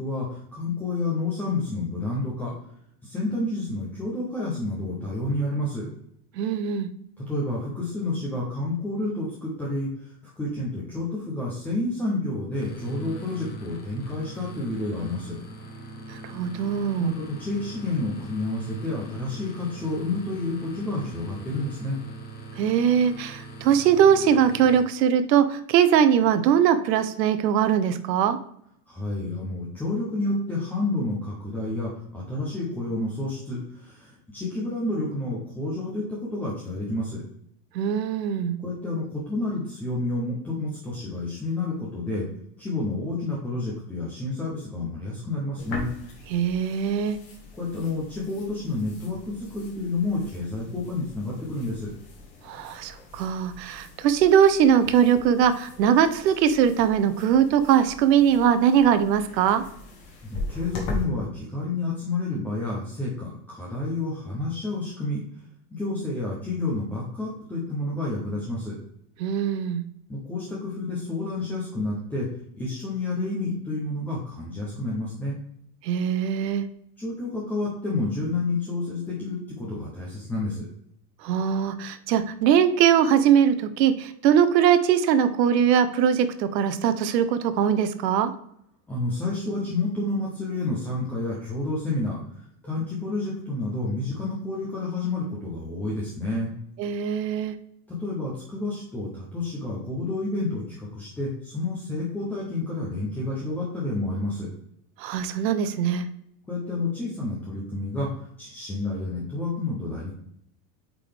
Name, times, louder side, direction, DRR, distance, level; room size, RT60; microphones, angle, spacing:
voice 1, 0.0-2.6 3.0-5.9 7.3-15.4 17.0-22.0 28.9-37.2 38.6-42.3 42.6-45.9 47.6-51.9 60.2-65.4 65.7-68.8 70.1-72.3 72.6-75.4 77.0-80.7 88.9-96.5 97.9-104.5 106.5-108.1 108.4-110.1, left 2 dB, 5° left, -6 dB, 0.4 m, -30 dB
voice 2, 6.4-6.9 16.1-17.2 22.6-28.4 37.7-38.6 46.3-47.2 52.4-59.6 69.2-69.8 75.8-76.6 81.2-88.3 96.8-97.5 105.0-106.1, right 8 dB, 80° right, 10 dB, 0.9 m, -21 dB
sound 1, 12.6-24.8, right 2 dB, 20° left, 0.7 m, -41 dB
sound 2, 45.6-61.0, left 2 dB, 45° left, 2.0 m, -40 dB
8.4 x 3.9 x 3.3 m, 0.71 s
supercardioid pair, 160°, 49 cm